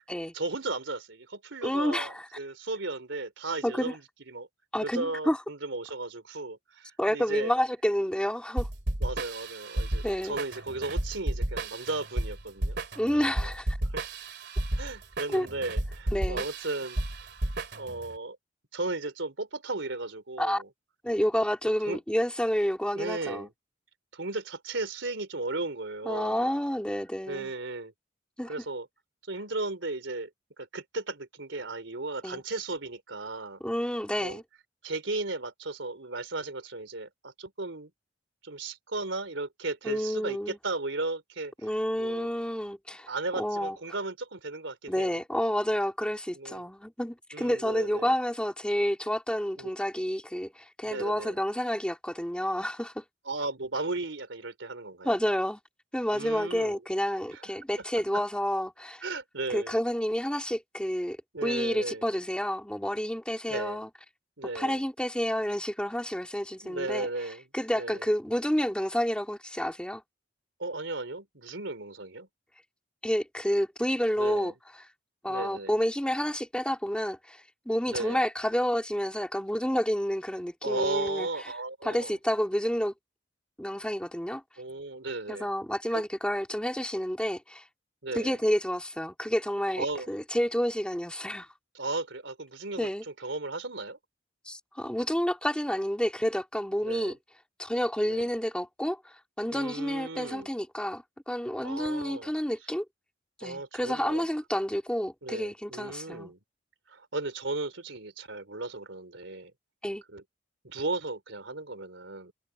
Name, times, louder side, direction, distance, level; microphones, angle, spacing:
voice 1, 0.3-4.0 4.3-4.5 4.8-7.5 9.0-12.8 13.1-13.5 13.9-14.1 14.8-17.3 17.8-18.4 18.7-20.7 21.8-22.0 22.9-23.5 24.1-26.5 27.3-27.9 28.5-28.9 29.3-30.3 30.6-33.6 34.2-34.4 34.8-37.9 38.4-41.7 42.0-42.3 43.1-45.2 46.3-46.7 47.3-48.1 49.6-49.7 50.8-51.4 53.3-55.1 56.1-56.8 57.3-57.5 58.1-58.2 59.0-59.7 61.3-62.1 63.5-63.8 64.4-64.8 66.6-67.5 67.8-68.0 70.6-72.3 74.2-74.5 75.3-75.8 77.9-78.2 80.6-82.2 84.6-85.5 85.9-86.0 88.0-88.4 89.8-90.1 91.7-94.0 96.8-97.2 98.1-98.3 99.5-100.5 101.6-102.3 103.4-104.3 105.2-106.4 106.9-109.5 110.1-110.2 110.6-112.3, right 2 dB, 80° right, 3.8 m, -35 dB
voice 2, 1.6-2.3 3.6-3.9 4.7-5.4 7.0-8.7 10.0-10.4 13.0-13.7 15.3-15.5 16.1-16.5 20.4-20.6 21.0-23.5 26.1-27.5 28.4-28.5 32.2-32.4 33.6-34.4 39.8-40.6 41.6-43.8 44.9-53.0 55.0-55.6 55.9-59.0 59.5-61.2 61.4-63.9 64.5-67.1 67.5-70.0 73.0-74.5 75.2-77.4 77.7-81.3 81.8-82.9 83.6-84.4 85.3-87.6 88.1-91.5 92.8-93.0 94.5-97.2 97.6-99.0 99.4-102.8 103.4-106.3 109.8-110.0, equal, 5° left, 2.4 m, -29 dB
sound 1, 8.6-18.1, right 1 dB, 60° right, 2.6 m, -32 dB
head